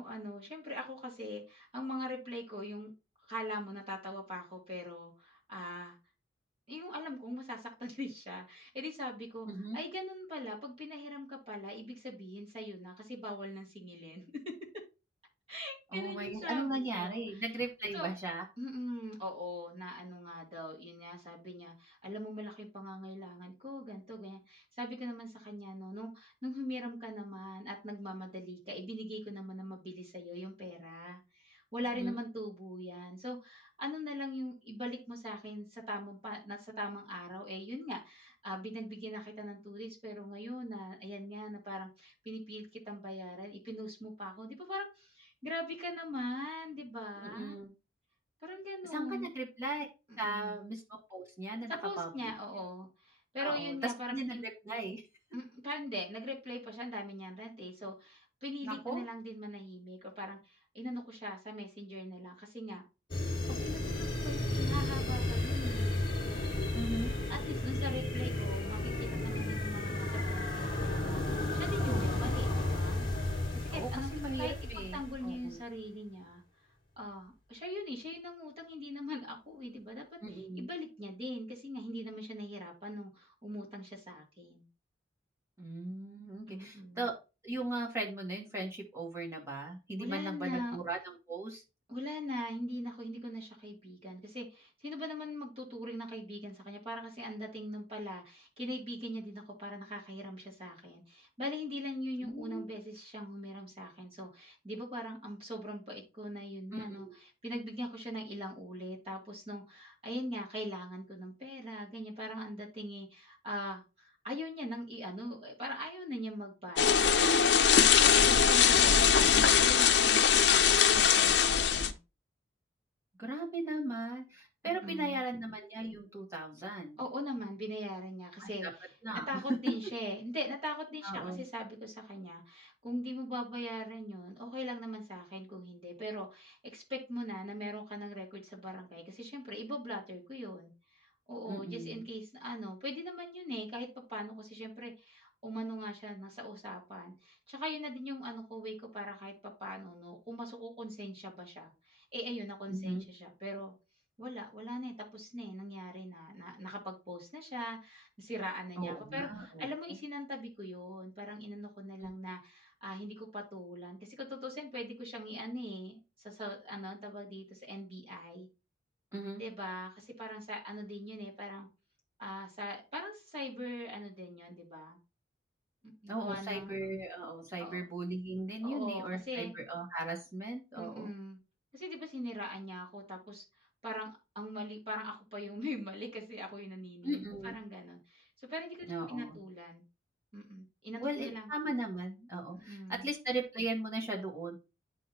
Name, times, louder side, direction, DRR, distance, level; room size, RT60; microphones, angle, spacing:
voice 1, 0.0-2.9 3.3-6.0 6.7-9.5 9.7-14.5 15.5-17.4 17.9-18.1 18.6-47.6 48.4-49.3 50.1-50.5 51.7-54.4 55.3-62.8 63.5-66.0 67.0-73.0 73.5-74.1 74.4-76.4 77.0-84.7 86.5-87.1 90.0-90.8 91.9-117.7 118.0-122.0 124.8-125.2 127.0-128.7 129.3-153.7 154.2-168.5 169.4-171.7 172.2-175.0 175.8-176.7 177.6-177.9 178.6-179.5 180.8-181.4 181.7-183.4 183.8-189.8 190.3-191.5 192.5-193.1, equal, 30° right, -1 dB, 2.3 m, -42 dB
voice 2, 9.4-9.8 15.9-18.5 31.9-32.2 47.2-47.7 48.9-49.9 50.2-52.1 53.4-55.0 58.6-59.1 66.7-67.1 71.8-72.3 73.7-75.6 80.2-80.7 85.6-87.2 87.4-91.6 102.2-102.7 106.7-107.2 123.2-127.0 128.4-128.7 129.0-129.4 131.0-131.4 141.5-142.0 152.7-153.0 158.8-160.0 162.0-162.1 169.1-169.5 176.1-181.1 187.0-187.6 188.9-189.4 191.0-194.6, right 2 dB, 15° right, -1 dB, 1.6 m, -38 dB
sound 1, 63.1-75.4, left 1 dB, 25° left, 1.7 m, -33 dB
sound 2, 116.8-121.9, left 7 dB, 60° left, 0.6 m, -23 dB
11.0 x 3.8 x 2.8 m, 0.28 s
head